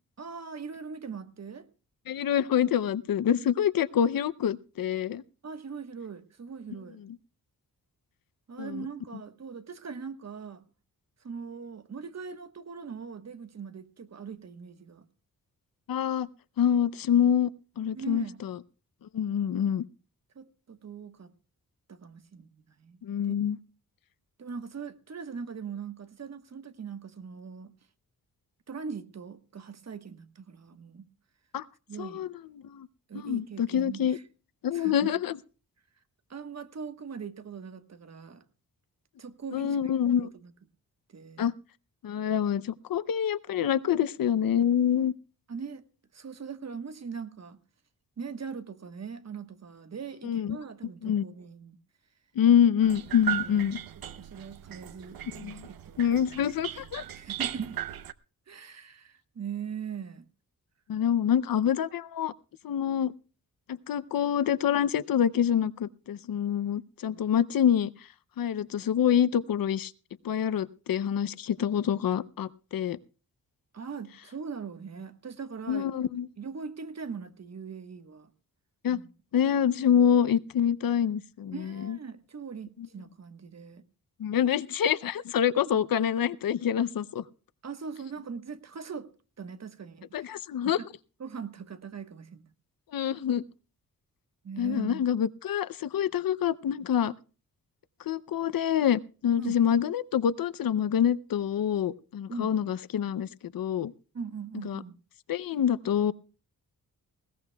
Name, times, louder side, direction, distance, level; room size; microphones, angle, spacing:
voice 1, 0.2-1.7 5.4-7.0 8.5-10.6 11.2-15.0 17.9-18.4 20.3-21.3 21.9-22.5 22.8-23.0 24.4-27.7 28.7-31.0 31.9-32.2 33.1-34.3 34.7-35.1 36.3-38.4 39.2-39.9 40.2-40.5 41.1-41.5 45.5-45.8 46.1-47.6 48.2-51.8 53.3-53.6 54.1-56.3 56.7-56.8 57.1-57.8 58.5-60.3 73.7-75.9 76.4-78.3 78.9-79.1 81.5-83.8 85.7-85.8 87.6-89.1 89.4-90.3 90.6-90.9 91.2-92.4 94.4-95.0 99.4-99.6 102.3-102.6 104.1-105.0, right 6 dB, 50° right, 1.2 m, -41 dB
voice 2, 2.1-5.2 7.1-7.2 8.6-8.9 15.9-16.3 16.6-17.5 17.8-18.6 19.1-19.8 23.0-23.6 31.5-31.7 32.0-32.4 32.6-32.9 33.1-34.2 34.6-35.4 39.5-40.3 41.4-41.5 42.0-45.1 50.2-50.6 51.0-51.2 52.4-53.8 55.3-55.7 56.0-57.0 60.9-62.3 62.6-63.1 63.7-67.9 68.4-69.9 70.2-73.0 75.7-76.3 78.8-79.0 79.3-82.0 82.8-82.9 84.2-87.2 90.1-90.8 92.9-93.4 94.6-97.1 98.1-103.9 104.6-104.8 105.3-106.1, left 9 dB, 75° left, 0.6 m, -26 dB
sound 1, 52.8-58.1, right 11 dB, 75° right, 0.7 m, -37 dB
20.5 x 18.0 x 2.2 m
wide cardioid pair, 105°, 35 cm